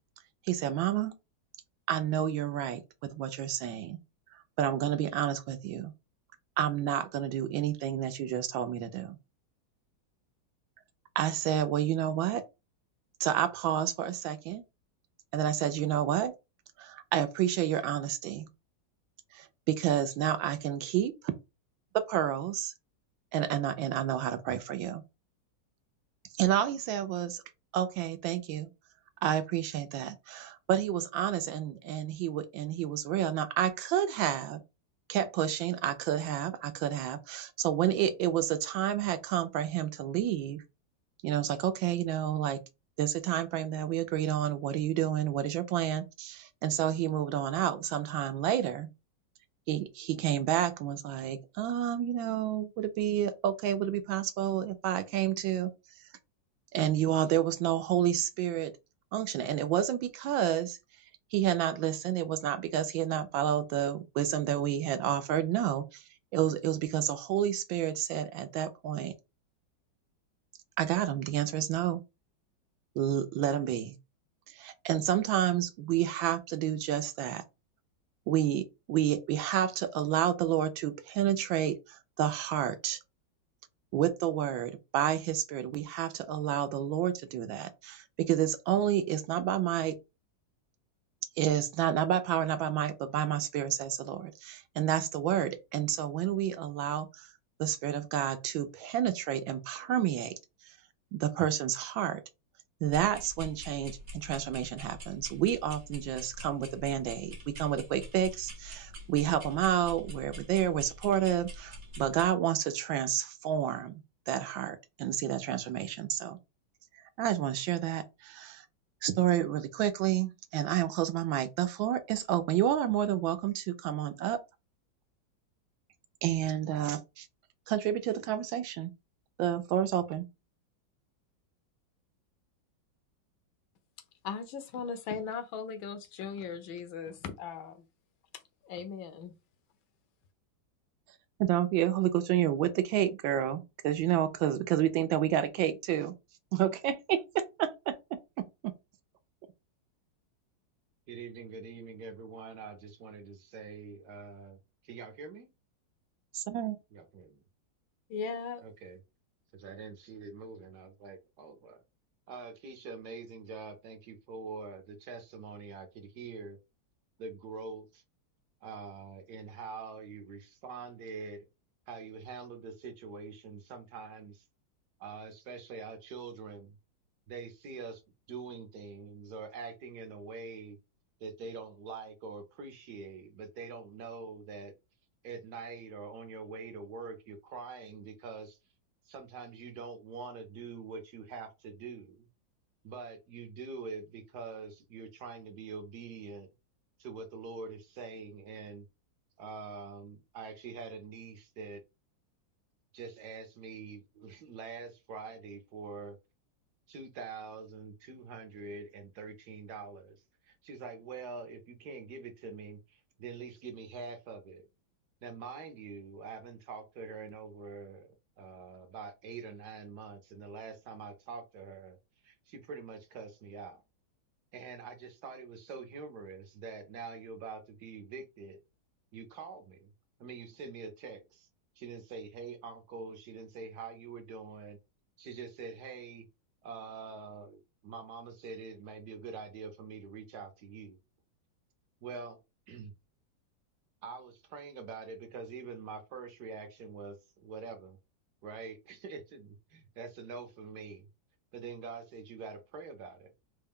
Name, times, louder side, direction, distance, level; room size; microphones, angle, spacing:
voice 1, 0.5-1.1 1.9-4.0 4.6-5.9 6.6-9.2 11.2-12.4 13.2-14.6 15.3-16.3 16.8-18.5 19.3-21.3 21.9-22.7 23.3-25.0 26.4-27.4 27.7-28.7 29.2-34.6 35.1-40.6 41.2-42.6 43.0-48.9 49.7-55.7 56.7-58.7 59.1-60.8 61.3-66.0 66.3-69.1 70.8-72.0 73.0-74.0 74.5-77.4 78.3-83.0 83.9-90.0 91.4-97.3 97.6-100.3 101.1-102.2 102.8-114.0 114.3-116.4 117.2-118.6 119.0-124.4 126.2-127.3 127.7-128.9 129.4-130.3 141.4-146.1 146.5-148.7 156.3-156.8, right 11 dB, 80° right, 1.3 m, -30 dB
sound 1, 102.8-112.3, equal, 45° right, 1.1 m, -46 dB
voice 2, 134.2-137.8 138.6-139.4 158.1-158.6, left 6 dB, 85° left, 1.4 m, -38 dB
voice 3, 151.1-154.6 154.8-155.5 156.9-157.4 158.6-159.0 159.5-161.8 162.3-166.6 167.2-168.0 168.6-171.4 171.9-174.4 175.0-176.7 177.3-178.0 178.3-180.8 181.2-184.7 185.2-188.6 189.1-192.3 192.8-196.5 197.0-198.8 199.4-201.8 202.9-206.2 206.9-210.2 210.5-214.7 215.2-218.1 218.4-222.0 222.2-223.8 224.5-228.6 229.1-229.9 230.2-231.5 231.8-234.8 235.2-236.2 236.6-241.0 242.0-242.4 242.7-242.9 244.0-247.2 247.4-248.0 248.4-251.0 251.5-253.3, right 5 dB, 60° right, 1.3 m, -44 dB
4.1 x 2.2 x 3.5 m
omnidirectional pair, 2.1 m